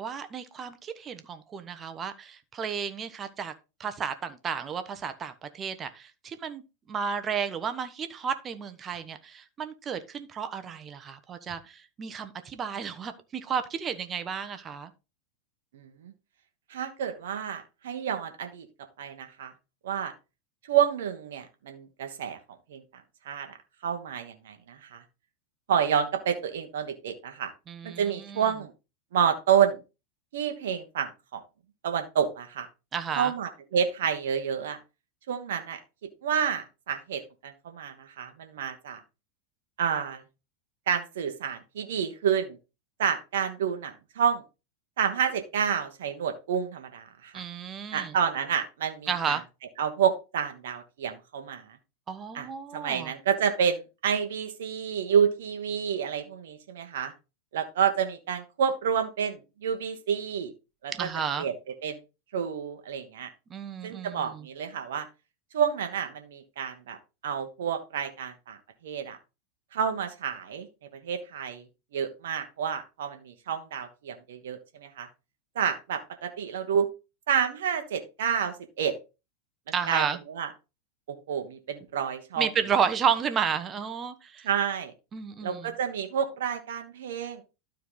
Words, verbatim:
ว่าในความคิดเห็นของคุณนะคะว่าเพลงเนี่ยคะจากภาษาต่างๆหรือว่าภาษาต่างประเทศอะที่มันมาแรงหรือว่ามาฮิตฮอตในเมืองไทยเนี่ยมันเกิดขึ้นเพราะอะไรเหรอคะพอจะมีคำอธิบายหรือว่ามีความคิดเห็นยังไงบ้างอะคะอืมถ้าเกิดว่าให้ย้อนอดีตกลับไปนะคะว่าช่วงหนึ่งเนี่ยมันกระแสของเพลงต่างชาติอะเข้ามายังไงนะคะขอย้อนกลับไปตัวเองตอนเด็กๆอะค่ะอืมันจะมีช่วงมมต้นที่เพลงฝั่งของตะวันตกอะค่ะอะฮะเข้ามาประเทศไทยเยอะๆอะช่วงนั้นน่ะคิดว่าสาเหตุของการเข้ามานะคะมันมาจากอ่าการสื่อสารที่ดีขึ้น จากการดูหนังช่องสามห้าเจ็ดเก้าใช้หนวดกุ้งธรรมดาอืค่ะณตอนมนั้นน่ะมันมีอะฮะการใส่เอาพวกจานดาวเทียมเข้ามาอ๋อะสอมัยนั้นก็จะเป็น ไอ บี ซี ยู ที วี อะไรพวกนี้ใช่ไหมคะ แล้วก็จะมีการควบรวมเป็น ยู บี ซี แล้วก็อะฮะจะเปลี่ยนไปเป็น True อะไรอย่างเงี้ยอืซึ่งจะบอกอย่างงี้มๆเลยค่ะว่าช่วงนั้นน่ะมันมีการแบบเอาพวกรายการต่างประเทศอะ เข้ามาฉายในประเทศไทยเยอะมากเพราะว่าพอมันมีช่องดาวเทียมเยอะๆใช่ไหมคะจากแบบปกติเราดูสาม ห้า เจ็ด เก้า สิบเอ็ดมันกลายอะฮะเป็นว่าโอ้โฮมีเป็นร้อยช่อมีเป็นงเลย ร้อยช่องขึ้นมาอ๋อใช่อืมๆแล้วก็จะมีพวกรายการเพลง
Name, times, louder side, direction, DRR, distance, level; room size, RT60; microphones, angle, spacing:
voice 1, 0.0-3.5 3.8-6.6 6.9-14.9 27.7-28.4 32.9-33.3 47.3-48.1 49.1-49.4 52.1-53.1 60.9-61.5 63.5-64.5 79.7-80.2 82.4-84.5 85.1-85.7, right 7 dB, 25° right, 10 dB, 1.2 m, -32 dB
voice 2, 15.7-16.1 16.7-18.7 19.0-19.5 19.8-20.1 20.7-22.4 22.7-22.8 23.2-23.6 23.8-25.0 25.7-27.5 27.8-28.7 29.1-29.8 30.3-31.4 31.8-32.7 33.1-34.8 35.3-35.8 36.2-39.0 39.8-40.2 40.9-42.6 43.0-44.4 45.0-47.3 47.9-49.4 49.8-51.6 52.3-52.5 52.7-57.1 57.5-60.5 60.8-61.1 61.4-61.5 61.8-62.0 62.3-63.3 63.8-65.1 65.5-67.0 67.2-68.6 68.8-69.2 69.7-70.7 71.0-71.6 71.9-75.1 75.5-76.9 77.3-78.9 79.9-80.5 81.1-82.5 84.4-84.9 85.4-87.4, right 8 dB, 65° right, 7 dB, 1.3 m, -29 dB
12.5 x 4.6 x 3.8 m, 0.28 s
figure-of-eight pair, 90°, 0 cm